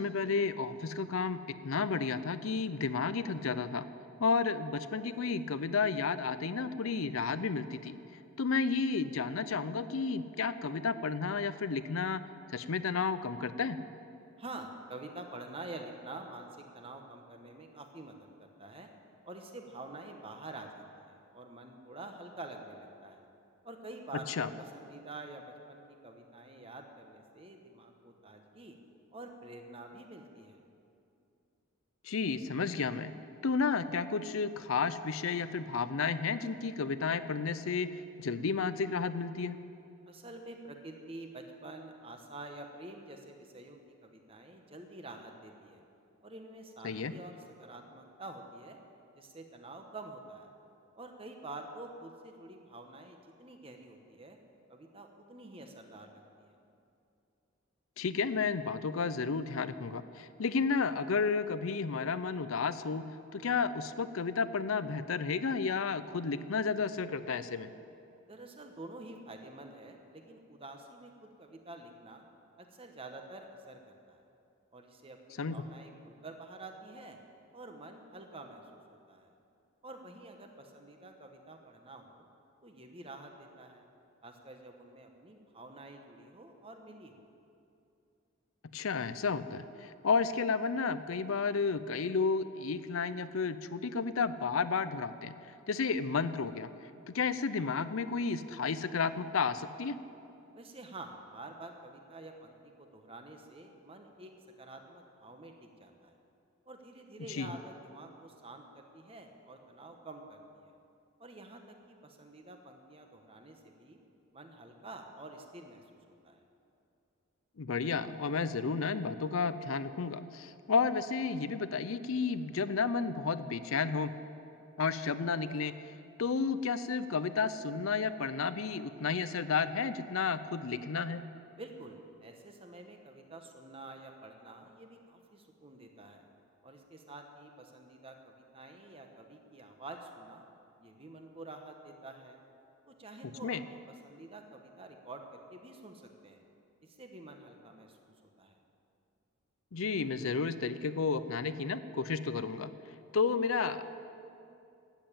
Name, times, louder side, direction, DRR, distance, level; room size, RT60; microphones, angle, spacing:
voice 1, 0.0-3.8 4.2-8.0 8.4-12.2 12.5-13.8 24.3-24.5 32.0-33.1 33.4-37.9 38.2-39.6 46.8-47.1 58.0-63.0 63.3-67.7 75.4-75.6 88.7-95.3 95.7-96.7 97.1-100.0 107.3-107.5 117.6-124.1 124.8-125.7 126.2-131.2 143.4-143.6 149.7-152.7 153.1-153.8, left 5 dB, 75° left, 14 dB, 0.6 m, -32 dB
voice 2, 14.4-18.9 19.2-23.3 23.6-28.7 29.1-30.6 40.1-45.8 46.2-48.8 49.2-50.5 51.0-54.4 54.7-56.5 68.3-72.3 72.6-73.8 74.1-74.2 74.7-77.2 77.5-79.3 79.8-82.3 82.6-83.8 84.2-87.2 100.5-104.3 104.6-106.2 106.7-110.7 111.2-114.0 114.3-116.4 131.5-136.3 136.6-140.5 140.8-142.4 142.9-146.4 146.8-148.0 148.4-148.6, right 2 dB, 25° right, 4 dB, 1.1 m, -48 dB
13.0 x 9.0 x 8.8 m, 2.6 s
head